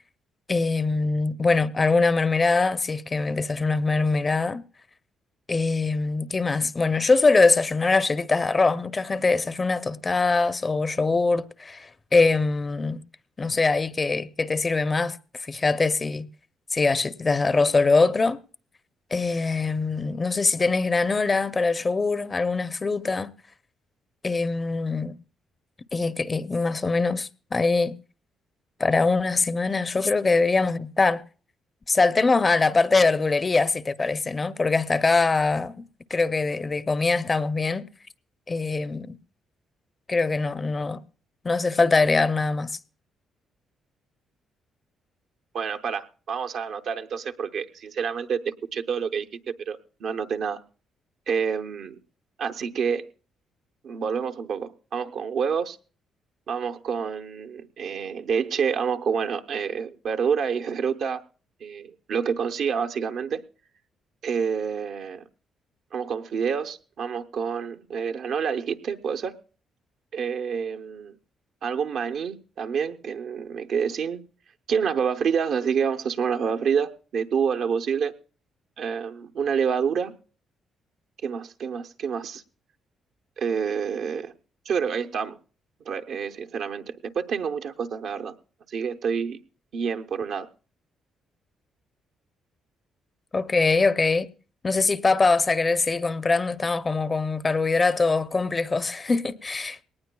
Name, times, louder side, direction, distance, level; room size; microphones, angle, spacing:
voice 1, 0.5-4.6 5.5-13.0 13.4-16.3 16.7-18.4 19.1-23.3 24.2-25.2 25.9-28.0 28.8-31.2 31.9-35.8 36.1-37.9 38.5-39.2 40.1-41.0 41.4-42.7 93.3-94.3 94.6-99.8, left 3 dB, 30° left, 0.6 m, -23 dB
voice 2, 45.5-49.4 49.7-50.6 51.3-52.0 52.4-53.1 53.8-55.8 56.5-61.2 61.6-63.4 64.2-65.2 65.9-69.4 70.1-71.2 71.6-74.2 74.7-78.1 78.8-80.1 81.2-82.4 83.4-84.3 84.6-85.4 85.8-88.3 88.7-89.4 89.7-90.5, right 6 dB, 70° right, 0.7 m, -28 dB
20.0 x 18.5 x 2.3 m
cardioid pair, 90°, 0 cm